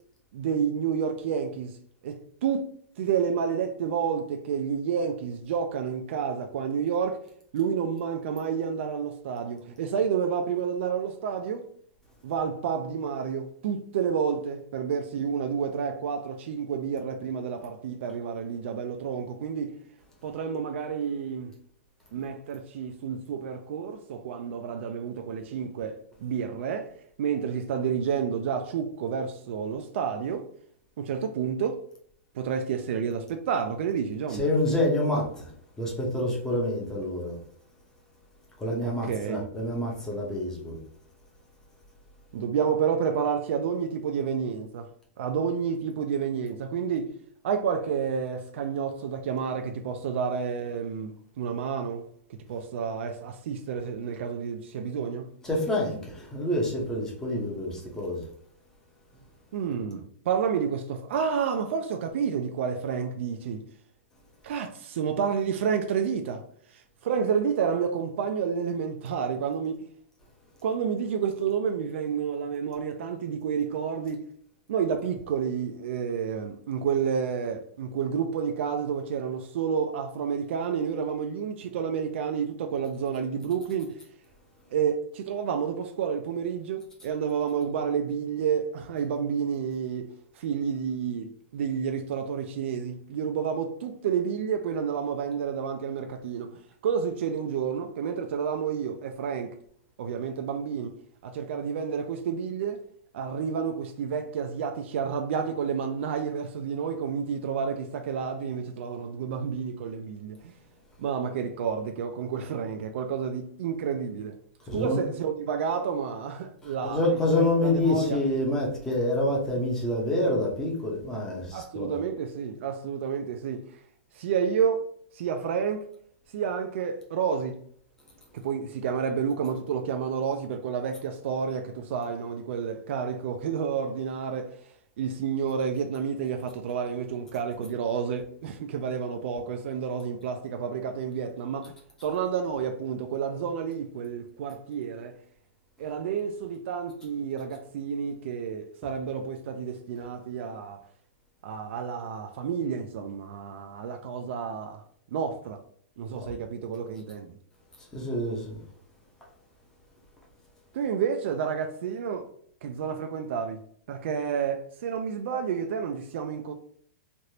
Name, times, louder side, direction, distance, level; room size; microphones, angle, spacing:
voice 1, 0.3-1.8 2.0-2.7 3.0-7.2 7.5-11.7 12.2-19.8 20.2-21.5 22.1-26.9 27.2-30.5 31.0-31.8 32.3-34.5 38.8-39.5 42.3-44.9 45.2-47.1 47.4-55.3 59.5-63.6 64.4-66.4 66.7-69.9 70.6-74.3 74.7-84.0 84.7-90.1 90.3-99.5 100.0-100.9 101.2-102.8 103.1-110.6 111.0-114.4 114.7-118.2 121.5-123.6 124.1-124.8 125.1-125.8 126.3-127.6 128.3-134.6 135.0-141.7 142.0-145.2 145.8-150.8 151.4-154.8 155.1-155.6 156.0-157.4 160.7-162.3 162.6-163.6 163.9-166.5, right 7 dB, 55° right, 0.3 m, -30 dB
voice 2, 34.3-35.5 35.8-37.4 38.6-40.8 55.4-58.2 114.7-115.0 116.6-122.0 156.2-156.3 157.9-158.6, left 1 dB, 5° left, 0.7 m, -27 dB
3.2 x 2.5 x 2.8 m
hypercardioid pair, 160°, 8 cm